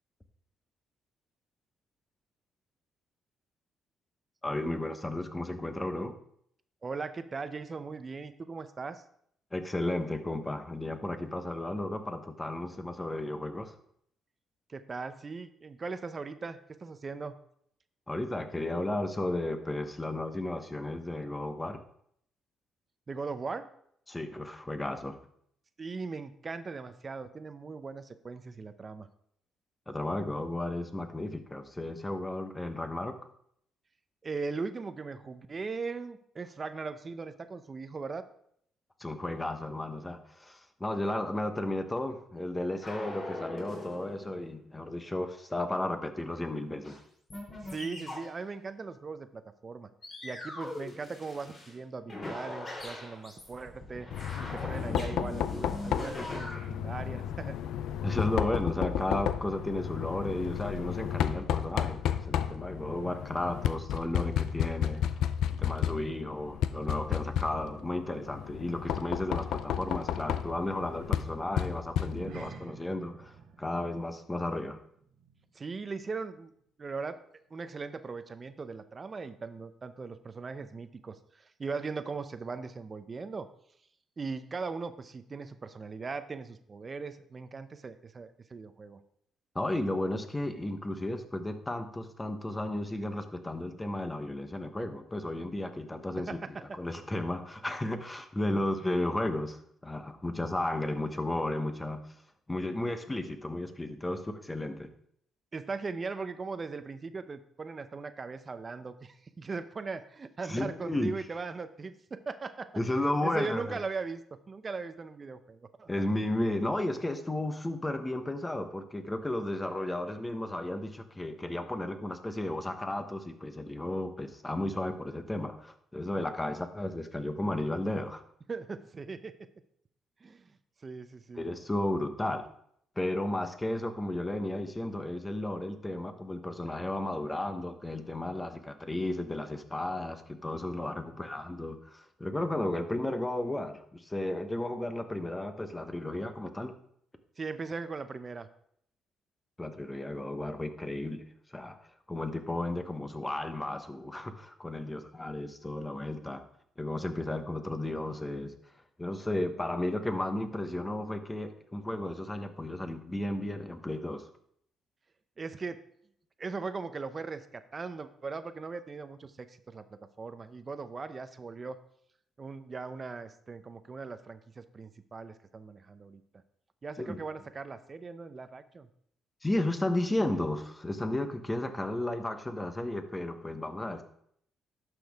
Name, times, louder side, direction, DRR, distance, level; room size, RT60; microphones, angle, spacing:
voice 1, 4.4-6.2 9.5-13.7 18.1-21.8 24.1-25.2 29.9-33.1 39.0-47.0 58.0-62.0 62.3-65.3 65.6-74.8 89.5-102.0 102.5-104.9 110.5-111.1 112.8-113.8 115.9-128.2 131.4-132.4 133.0-146.7 149.6-151.2 151.5-151.8 152.1-156.4 156.8-158.5 159.0-164.2 177.0-177.2 179.4-184.0, left 1 dB, 15° left, 8 dB, 1.0 m, -34 dB
voice 2, 6.8-9.0 14.7-17.4 23.1-23.7 25.8-29.1 34.2-38.2 47.6-49.9 50.2-54.1 54.4-57.6 75.5-76.5 76.8-77.2 77.5-83.5 84.2-89.0 96.2-96.6 105.5-112.7 113.2-115.9 128.5-129.3 130.2-130.6 130.8-131.5 141.1-141.2 147.4-148.5 165.4-165.8 166.4-171.8 172.4-176.2 176.8-178.9, right 4 dB, 35° right, 11 dB, 0.7 m, -39 dB
sound 1, 42.8-44.6 46.8-47.0 47.3-48.4 50.0-51.8 52.1-56.6, left 2 dB, 35° left, 3.4 m, -41 dB
Knock, 54.1-72.5, left 10 dB, 80° left, 0.5 m, -32 dB
sound 2, 72.0-76.6 76.9-77.1 77.6-77.7, right 5 dB, 75° right, 1.2 m, -50 dB
11.5 x 6.2 x 3.5 m, 0.68 s
cardioid pair, 90°, 0 cm